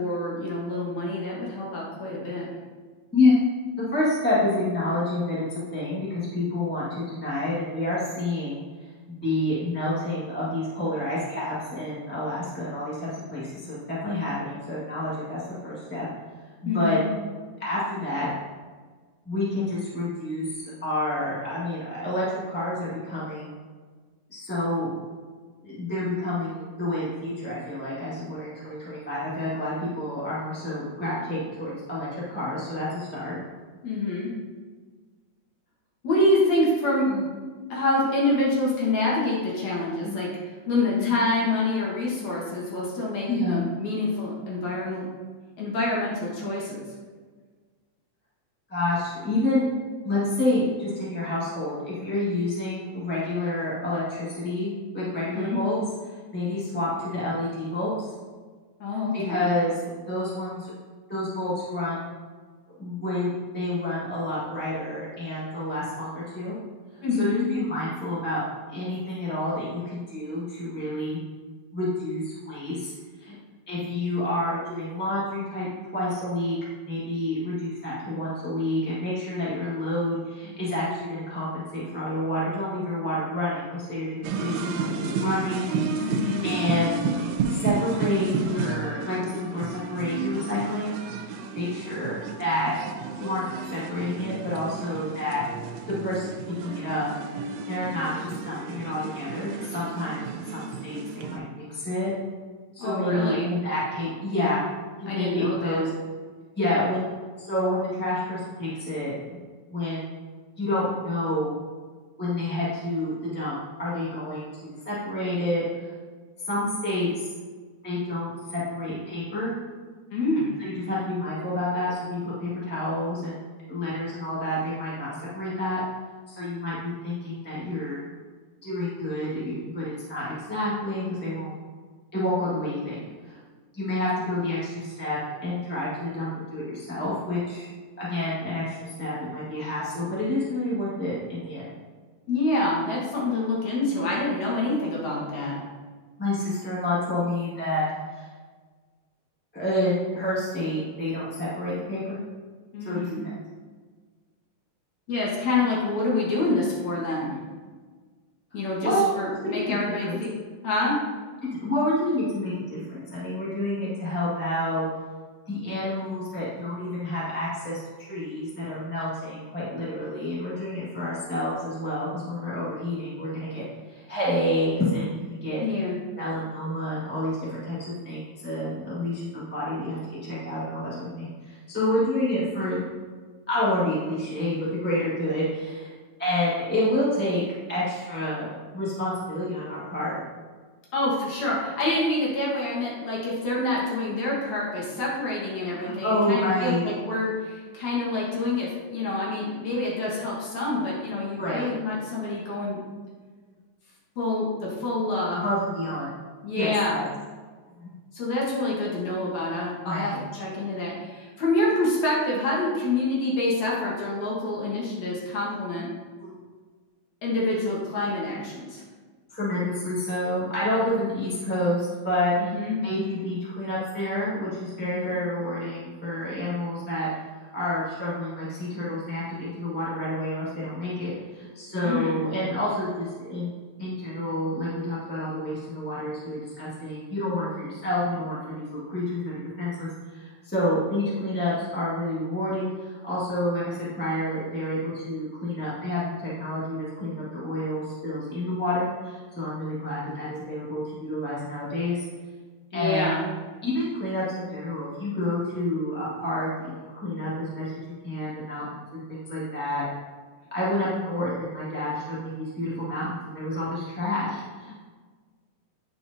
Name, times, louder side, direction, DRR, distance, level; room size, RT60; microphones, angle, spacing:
voice 1, 0.0-2.5 16.7-17.0 33.8-34.3 36.0-37.1 37.7-45.1 45.6-46.9 55.3-55.6 58.8-59.5 67.0-67.5 86.0-86.6 102.8-103.5 105.1-105.8 120.1-120.6 142.3-145.6 152.7-153.2 155.1-157.4 158.5-160.3 160.6-161.0 175.6-176.0 190.9-202.8 204.2-205.4 206.4-207.0 208.1-215.9 217.2-218.8 222.4-222.8 224.8-225.1 231.7-232.2 252.7-253.2, left 2 dB, 75° left, -4 dB, 2.8 m, -27 dB
voice 2, 3.8-8.6 9.1-16.1 16.6-17.0 17.6-18.3 19.2-23.5 24.3-24.9 25.6-33.4 37.1-37.2 40.0-40.2 41.0-41.1 43.2-43.7 48.7-49.7 50.0-55.8 56.1-57.9 59.1-60.7 61.1-62.1 62.8-66.6 67.2-68.4 68.7-71.2 71.7-72.9 73.2-73.3 73.7-75.7 75.9-76.6 76.8-85.7 86.4-87.0 87.6-91.0 91.5-92.7 93.2-95.4 96.0-97.1 97.7-102.1 102.7-104.6 105.0-105.9 106.6-107.1 107.4-109.4 109.7-110.1 110.6-111.5 112.2-115.9 116.5-117.1 117.8-119.5 120.6-123.4 123.7-125.8 126.3-128.0 128.6-131.5 132.1-133.4 133.7-137.7 138.0-141.7 146.2-147.9 148.1-148.3 149.5-152.2 152.8-153.0 158.8-159.1 159.4-159.8 160.0-160.2 161.4-164.9 165.5-175.6 176.2-182.8 183.5-185.9 186.2-187.4 187.7-190.2 195.8-196.8 201.4-201.7 205.3-206.1 206.6-207.0 207.8-207.9 209.8-210.2 216.2-216.4 219.3-222.5 222.8-227.1 227.5-252.0 252.7-253.0 253.6-257.7 258.0-259.8 260.5-264.8, left 1 dB, 5° left, -9 dB, 0.8 m, -29 dB
sound 1, 84.2-101.4, right 5 dB, 85° right, 2.0 m, -31 dB
9.7 x 4.8 x 2.7 m, 1.5 s
omnidirectional pair, 3.3 m